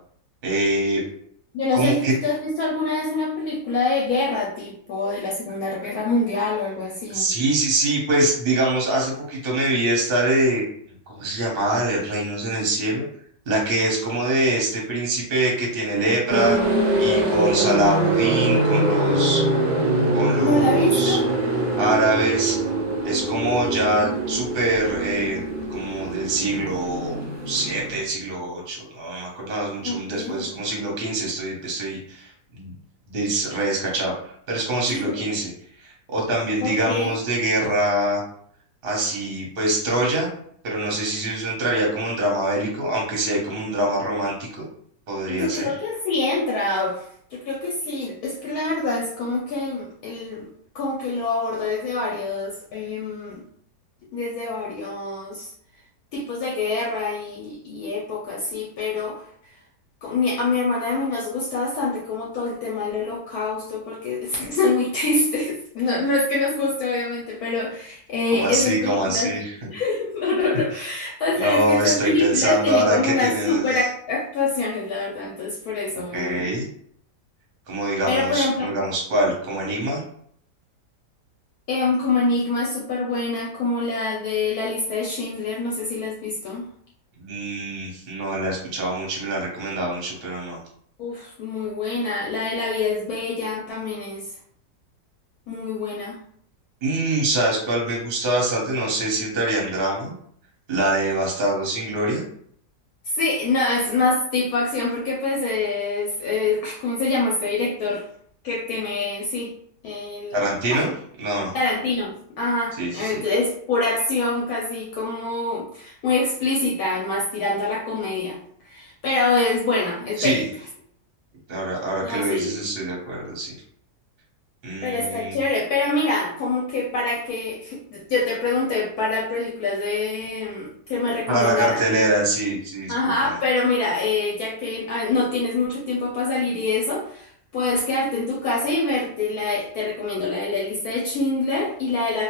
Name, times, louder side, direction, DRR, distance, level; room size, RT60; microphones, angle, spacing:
voice 1, 0.4-1.0 1.7-2.1 7.1-10.6 11.1-13.0 13.5-16.6 17.0-19.4 20.1-21.2 21.8-22.6 23.0-25.4 25.7-27.2 27.5-32.3 32.5-32.7 33.1-34.1 34.5-35.5 36.1-38.2 38.8-40.3 40.6-44.6 45.1-45.7 68.3-69.5 71.4-73.9 75.9-76.7 77.7-80.0 87.2-90.6 96.8-100.1 100.7-102.2 110.3-110.9 111.2-111.5 112.8-113.2 120.2-120.4 121.5-123.5 124.6-125.4 131.3-133.4, right 1 dB, 50° right, -2 dB, 0.7 m, -24 dB
voice 2, 1.5-7.3 19.8-20.0 20.4-21.2 29.8-30.5 34.9-35.1 36.6-37.2 45.3-50.5 50.7-53.4 54.1-55.5 56.1-59.2 60.0-69.3 69.7-76.5 78.1-78.7 81.7-86.7 91.0-94.3 95.5-96.2 103.0-108.0 108.4-109.5 109.8-110.9 111.5-118.4 118.6-120.5 122.0-122.6 124.8-131.8 132.9-142.2, left 3 dB, 70° left, -3 dB, 1.0 m, -25 dB
sound 1, 16.3-28.0, right 1 dB, 85° right, 0.4 m, -23 dB
2.5 x 2.3 x 2.9 m, 0.62 s
omnidirectional pair, 1.8 m